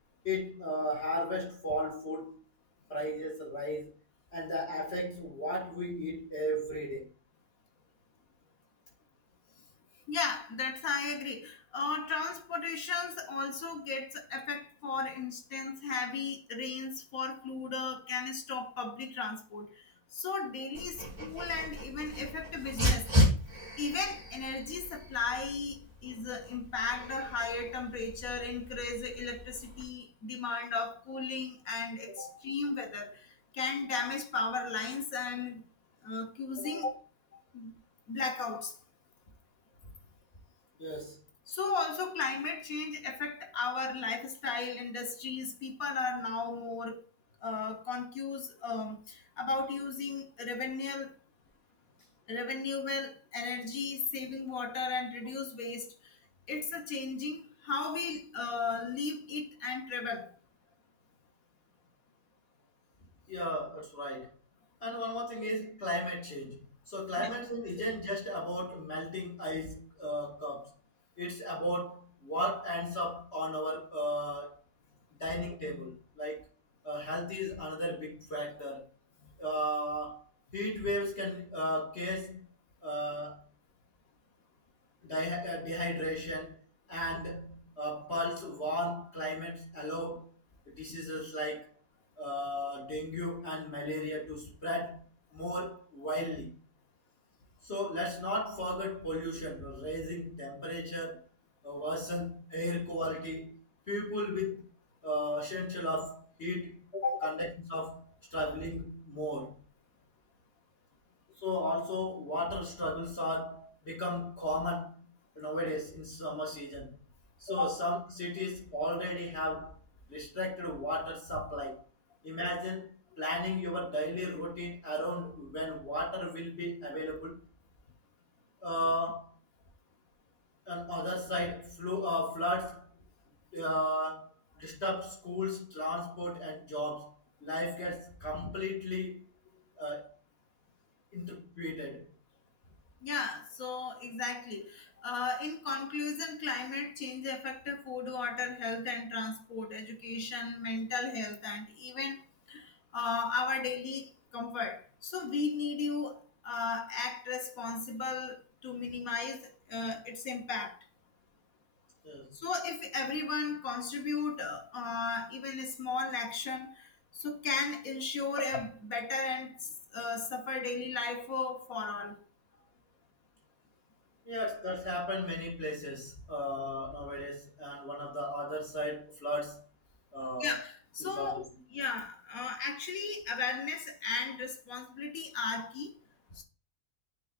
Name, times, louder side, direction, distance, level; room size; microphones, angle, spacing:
voice 1, 0.2-2.4 2.9-3.9 4.3-7.1 32.2-32.3 36.6-36.8 40.8-41.2 63.3-64.3 64.8-66.6 66.9-70.7 71.2-74.6 75.2-76.4 76.8-78.9 79.4-80.2 80.5-82.5 82.8-83.4 85.0-86.6 86.9-90.3 90.8-91.7 92.2-96.5 97.6-101.2 101.6-103.6 103.9-104.7 105.0-108.0 108.3-109.6 111.4-115.0 115.4-117.0 117.4-119.8 120.1-121.8 122.2-127.5 128.6-129.3 130.7-132.9 133.5-134.2 134.6-137.1 137.4-139.2 139.8-140.1 141.1-142.1 162.0-162.4 174.2-179.6 180.1-180.6 181.0-181.4, left 1 dB, 45° left, 2.4 m, -35 dB
voice 2, 10.1-19.8 20.1-23.1 23.8-33.2 33.5-35.6 36.0-37.0 37.5-37.7 38.1-38.7 41.5-47.0 47.4-51.1 52.3-55.9 56.5-60.3 67.2-67.3 143.0-152.2 152.5-160.8 162.3-169.6 169.9-172.2 180.4-181.4 181.7-186.0 186.4-186.5, left 4 dB, 75° left, 1.6 m, -35 dB
Dog, 20.7-29.8, equal, 20° right, 3.0 m, -34 dB
10.0 x 6.3 x 2.5 m
omnidirectional pair, 1.5 m